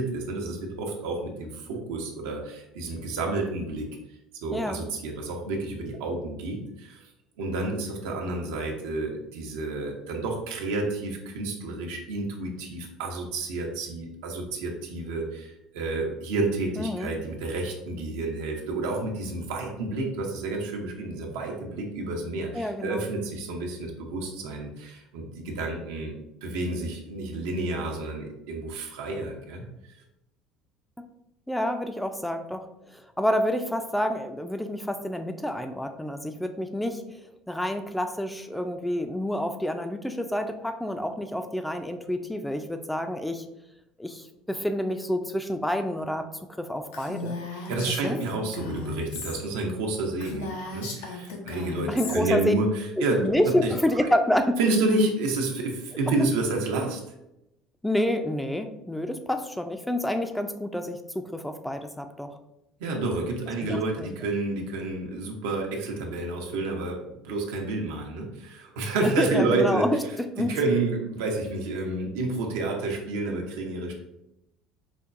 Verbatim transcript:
ist, ne? Das es wird oft auch mit dem Fokus oder diesem gesammelten Blick so Ja. assoziiert, was auch wirklich über die Augen geht. Und dann ist auf der anderen Seite diese dann doch kreativ, künstlerisch, intuitiv assoziazi assoziative, äh, Mhm. Hirntätigkeit, die mit der rechten Gehirnhälfte oder auch mit diesem weiten Blick, du hast das ja ganz schön beschrieben, dieser weite Blick übers Meer. Ja, Da genau. öffnet sich so 'n bisschen das Bewusstsein und die Gedanken bewegen sich nicht linear, sondern irgendwo freier, gell? Ja, würde ich auch sagen, doch. Aber da würde ich fast sagen äh, da würde ich mich fast in der Mitte einordnen. Also, ich würde mich nicht rein klassisch irgendwie nur auf die analytische Seite packen und auch nicht auf die rein intuitive. Ich würde sagen, ich ich befinde mich so zwischen beiden oder habe Zugriff auf beide. Ja, das scheint mir Clash auch of so, wie du berichtet hast. Das ist ein Gods, großer Segen, ne? Clash of the Einige Leute Ein können ja großer Segen nur ja, für mich oder tatsächlich. für die anderen? Findest du nicht? Ist es f f empfindest du das als Last? Ne, ne, nö, das passt schon. Ich finde es eigentlich ganz gut, dass ich Zugriff auf beides habe, doch. Ja, doch, es gibt Das einige passt Leute, die schon. können die können super Excel-Tabellen ausfüllen, aber bloß kein Bild malen, ne? Und dann andere Ja, Leute, genau, die stimmt. können, weiß ich nicht, ähm, Impro-Theater spielen, aber kriegen ihre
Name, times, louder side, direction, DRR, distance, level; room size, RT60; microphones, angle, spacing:
voice 1, 0.0-3.9 4.4-7.0 7.4-26.1 26.4-29.6 47.5-53.2 53.6-53.7 54.0-54.1 54.6-57.0 62.8-67.0 67.2-69.9 70.4-74.0, right 2 dB, 85° right, 1 dB, 0.7 m, -30 dB
voice 2, 4.5-4.8 16.8-17.1 22.5-23.1 31.5-37.0 37.5-43.4 44.0-46.3 46.6-47.4 48.0-48.2 51.9-52.5 53.0-54.6 56.2-56.3 57.8-62.3 63.6-64.1 69.2-70.0 70.3-70.5, left 1 dB, 5° left, 7 dB, 0.4 m, -28 dB
Female speech woman speaking, 46.9-49.4 49.7-49.8 50.2-52.2, left 3 dB, 90° left, 0.7 m, -36 dB
5.1 x 2.2 x 2.5 m, 0.88 s
supercardioid pair, 90°, 0 cm